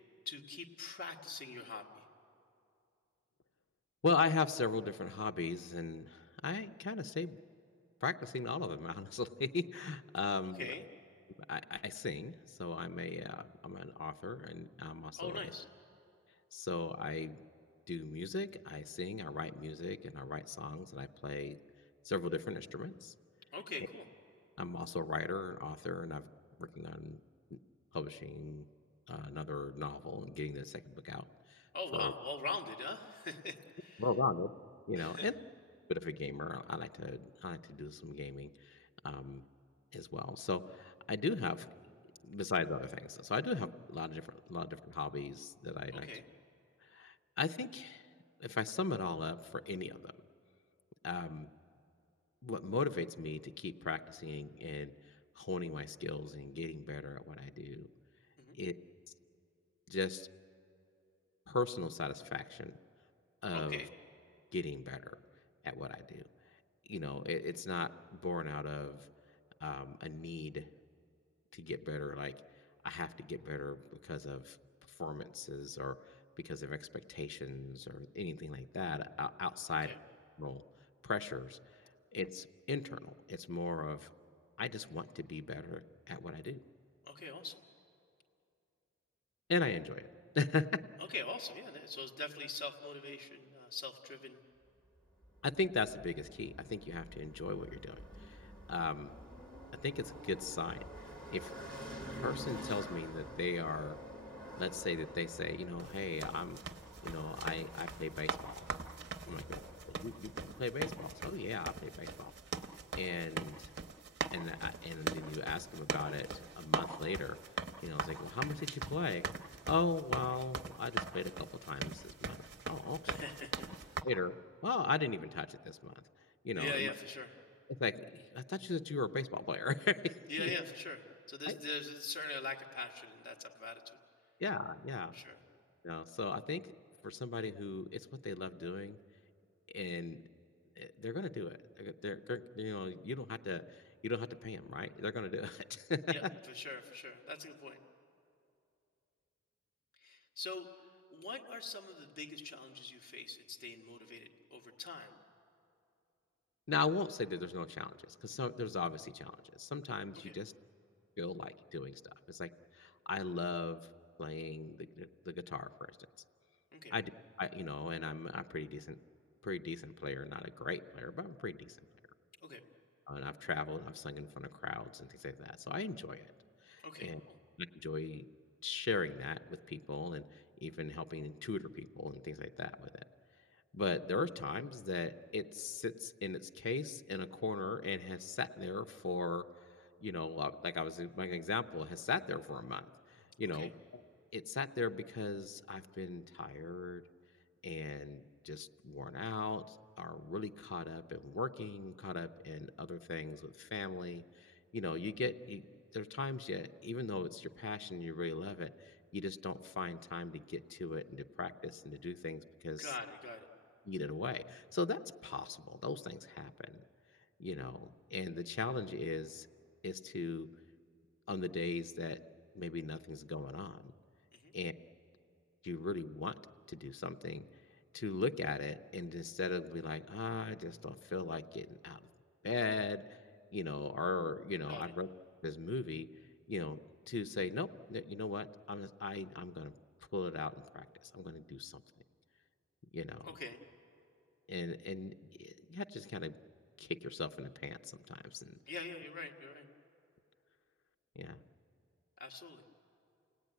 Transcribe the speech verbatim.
to keep practicing your hobby? Well, I have several different hobbies, and I kind of stay practicing all of them, honestly. um, Okay. I, I sing, so I'm a uh, I'm an author, and I'm Oh, also a nice. so I do music. I sing, I write music, and I write songs, and I play several different instruments. Okay, cool. I'm also a writer and author, and I'm working on publishing uh, another novel and getting the second book out Oh, for wow. All rounded, huh? well-rounded, you know, and a bit of a gamer. I like to I like to do some gaming um, as well. So I do have, besides other things. So I do have a lot of different a lot of different hobbies that I like to. Okay. I think if I sum it all up for any of them, um, what motivates me to keep practicing and honing my skills and getting better at what I do Mhm. is just personal satisfaction of Okay. getting better at what I do. You know, it, it's not born out of um, a need to get better. Like I have to get better because of performances or because of expectations or anything like that o- outside Okay. external pressures. It's internal. It's more of I just want to be better at what I do, Okay, awesome. and I enjoy it. Okay, awesome. Yeah, that- so it's definitely self-motivation, uh, self-driven. I think that's the biggest key. I think you have to enjoy what you're doing. Um, I think it's a good sign. If a person tells me that they are, let's say that they say, you know, hey, I'm, you know, I, I play baseball. I'm like, "Well, you, you play baseball? So, oh yeah, I play baseball. And and I, and then you ask them about it a month later. You know, it's like, well, how much did you play? Oh, well, I just played a couple times this month. Oh, okay. Later, well, I didn't even touch it this month. You know, Yeah, yeah, for sure. it's like, I thought you that you were a baseball player. Yeah, Yeah, yeah, for sure. So there's right? there's a certainly a lack of passion in that type of attitude, Yeah, yeah. for sure. No, so I think for somebody who it's what they love doing, and eh, they're gonna do it. They're they're they're you know, you don't have to you don't have to pay them, right? They're gonna do Yep, it. for sure, for sure. That's a good point. So, what are some of the biggest challenges you face in staying motivated over time? Now, I won't say that there's no challenges, 'cause so there's obviously challenges. Sometimes you Okay. just feel like doing stuff. It's like, I love playing the gu the guitar, for instance. I Okay. do, I you know, and I'm a pretty decent pretty decent player, not a great player, but I'm a pretty decent player. Okay. And I've traveled, I've sung in front of crowds and things like that, so I enjoy it, Okay. and Cool. I enjoy sharing that with people and even helping tutor people and things like that with it. But there are times that it sits in its case in a corner and has sat there for, you know, uh, like I was my example, has sat there for a month, you know? Okay. It sat there because I've been tired and just worn out, or really caught up in working, caught up in other things with family. You know, you get you, there are times yet, even though it's your passion, you really love it, you just don't find time to get to it and to practice and to do things because Got it. Got it. you eat it away. So that's possible. Those things happen, you know. And the challenge is is to on the days that maybe nothing's going on hmm and you really want to do something, to look at it and instead of be like, "Ah, I just don't feel like getting out of bed," you know, or, you know, Got "I'd it. rather watch this movie," you know, to say, "Nope, n you know what? I'm just I I'm gonna pull it out and practice. I'm gonna do something," you know? Okay. And and y you have to just kinda kick yourself in the pants sometimes and Yeah. Yeah. You're right. You're right. yeah. Absolutely.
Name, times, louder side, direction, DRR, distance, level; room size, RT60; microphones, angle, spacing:
voice 1, 0.2-2.0 10.6-10.8 15.2-15.6 23.5-24.1 31.7-34.1 34.9-35.3 45.9-46.2 58.4-58.6 63.5-63.9 79.8-80.0 87.0-87.6 91.0-94.4 109.3-109.5 123.0-123.7 126.5-127.3 130.3-134.0 135.1-135.4 146.1-146.2 146.5-147.8 150.0-150.7 151.1-155.1 160.2-160.3 166.7-166.9 172.4-172.6 176.8-177.4 193.5-193.7 212.8-213.5 224.3-224.5 234.7-234.9 243.2-243.6 248.7-249.7 252.2-252.7, left 3 dB, 50° left, 2 dB, 1.6 m, -43 dB
voice 2, 4.0-7.4 8.0-10.7 11.5-15.5 16.5-17.4 17.9-21.6 22.0-23.1 24.6-26.3 26.6-27.2 27.9-28.6 29.1-31.6 31.9-32.1 34.0-34.5 34.9-35.3 35.9-39.4 39.9-41.7 42.2-46.1 46.9-48.0 48.4-50.1 51.0-51.5 52.4-54.9 55.4-57.9 58.6-58.7 59.9-60.3 61.5-62.7 63.4-63.8 64.5-65.2 65.6-66.2 66.9-69.1 69.6-70.7 71.5-72.3 72.8-74.6 75.0-76.0 76.4-79.9 80.4-80.6 81.0-81.6 82.1-84.1 84.6-86.6 89.5-90.1 90.3-90.7 95.4-98.4 98.7-99.1 99.7-100.8 101.3-101.5 102.2-104.0 104.6-106.6 107.0-108.7 109.3-109.6 109.9-112.3 112.9-113.7 114.3-117.4 117.8-119.2 119.7-123.2 124.0-124.3 124.6-125.9 126.4-126.9 127.8-130.5 131.5-131.6 134.4-135.1 135.8-136.6 137.0-139.0 139.7-140.2 140.8-146.3 156.7-159.3 159.6-160.5 161.2-162.5 162.8-163.8 164.2-165.7 166.9-167.1 167.4-169.0 169.4-171.8 173.1-176.3 176.7-177.2 177.6-178.2 178.6-179.4 179.7-183.0 183.7-189.4 190.0-192.9 193.1-194.0 194.3-197.0 197.6-205.6 205.9-208.7 209.1-212.9 213.8-216.8 217.4-219.5 219.8-220.5 221.3-222.2 222.5-223.9 224.5-224.7 225.6-226.4 226.7-227.4 227.9-232.0 232.4-233.2 233.5-235.1 235.4-236.1 236.5-236.8 237.1-239.7 240.1-240.9 241.1-241.8 242.9-243.3 244.5-245.1 245.4-246.3 246.8-247.8 248.1-248.5 251.2-251.4, left 4 dB, 85° left, 8 dB, 0.6 m, -39 dB
sound 1, 95.2-112.7, equal, 5° left, 2.8 m, -50 dB
sound 2, 105.8-124.0, right 4 dB, 60° right, 0.8 m, -42 dB
29.0 x 18.0 x 9.3 m, 2.6 s
head